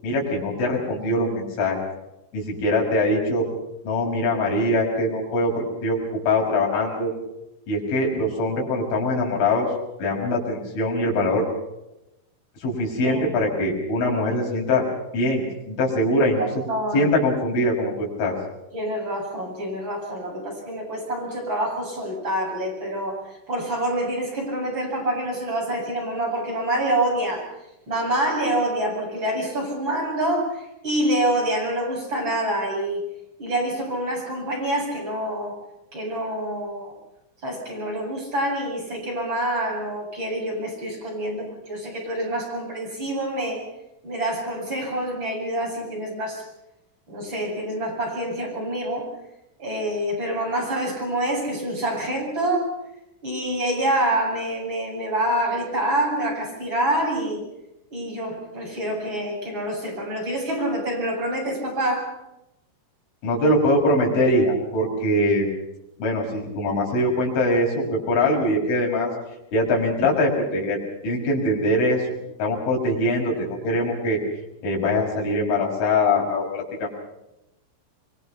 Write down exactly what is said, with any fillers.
Mira que no te ha respondido los mensajes, ni siquiera te ha dicho, no, mira María, es que no puedo porque estoy ocupado trabajando. Y es que los hombres cuando estamos enamorados le damos la atención y el valor suficiente para que una mujer se sienta bien, se sienta segura y no se sienta confundida como tú estás. Tienes razón, tienes razón. Lo que pasa es que me cuesta mucho trabajo soltarle, pero por favor, me tienes que prometer, papá, que no se lo vas a decir a mamá, porque mamá le odia. Mamá le odia porque le ha visto fumando y le odia, no le gusta nada. Y, y le ha visto con unas compañías que no, que no, sabes, que no le gustan, y sé que mamá no quiere, yo me estoy escondiendo. Yo sé que tú eres más comprensivo, me, me das consejos, me ayudas y tienes más... no sé, tienes más paciencia conmigo, eh, pero mamá sabes cómo es, que es un sargento, y ella me, me, me va a gritar, me va a castigar, y, y yo prefiero que, que no lo sepa. Me lo tienes que prometer, ¿me lo prometes, papá? No te lo puedo prometer, hija, porque, bueno, si tu mamá se dio cuenta de eso fue por algo, y es que además ella también trata de protegerte. Tienes que entender eso, estamos protegiéndote, no queremos que eh, vayas a salir embarazada o prácticamente.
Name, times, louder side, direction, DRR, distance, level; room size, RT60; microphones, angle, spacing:
voice 1, 0.0-1.9 2.3-3.5 3.8-6.0 6.3-7.1 7.7-9.7 10.0-11.4 12.6-14.9 15.1-16.5 16.9-18.4 63.2-65.5 66.0-69.1 69.5-72.0 72.4-74.2 74.6-76.9, left 1 dB, 70° left, -1 dB, 8.7 m, -22 dB
voice 2, 16.1-17.1 18.7-23.2 23.5-27.4 27.9-33.0 33.4-35.6 35.9-36.9 37.4-43.6 44.0-46.4 47.1-49.1 49.6-52.7 53.2-57.4 57.9-62.1, right 1 dB, 20° right, -1 dB, 8.6 m, -26 dB
26.5 x 24.0 x 6.0 m, 0.90 s
omnidirectional pair, 5.8 m